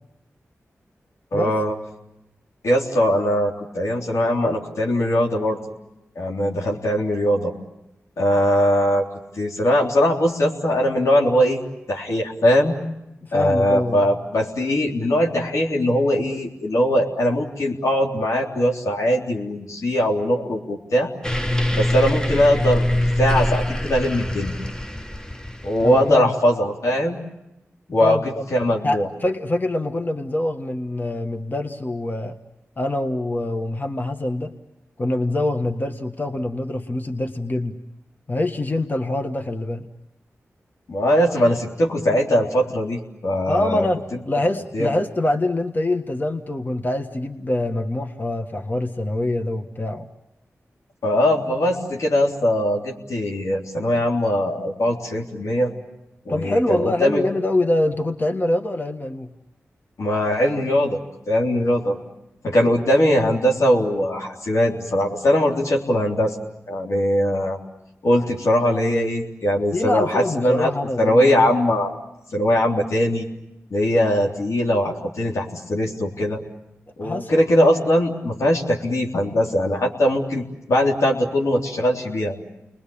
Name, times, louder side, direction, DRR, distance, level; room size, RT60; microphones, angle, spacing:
voice 1, 1.3-1.7 2.6-5.6 6.1-7.5 8.2-9.0 9.3-11.6 11.9-12.8 13.3-21.1 21.7-22.8 23.2-24.6 25.6-27.2 27.9-29.1 40.9-43.9 44.7-44.9 51.0-55.7 56.2-57.2 60.0-61.0 61.3-62.0 62.4-66.3 66.7-67.6 68.0-70.7 71.0-71.9 72.3-73.2 73.7-76.4 77.0-82.4, equal, 85° left, 0 dB, 3.4 m, -20 dB
voice 2, 13.2-14.0 25.8-26.3 27.9-28.4 28.8-32.4 32.8-34.5 35.0-37.8 38.3-39.9 43.5-50.1 56.3-59.3 69.7-71.4 77.0-77.3, left 1 dB, 40° left, 5 dB, 1.6 m, -24 dB
sound 1, 21.2-26.2, left 1 dB, 15° left, 1.0 m, -24 dB
29.5 x 22.0 x 8.6 m, 0.92 s
cardioid pair, 50°, 5 cm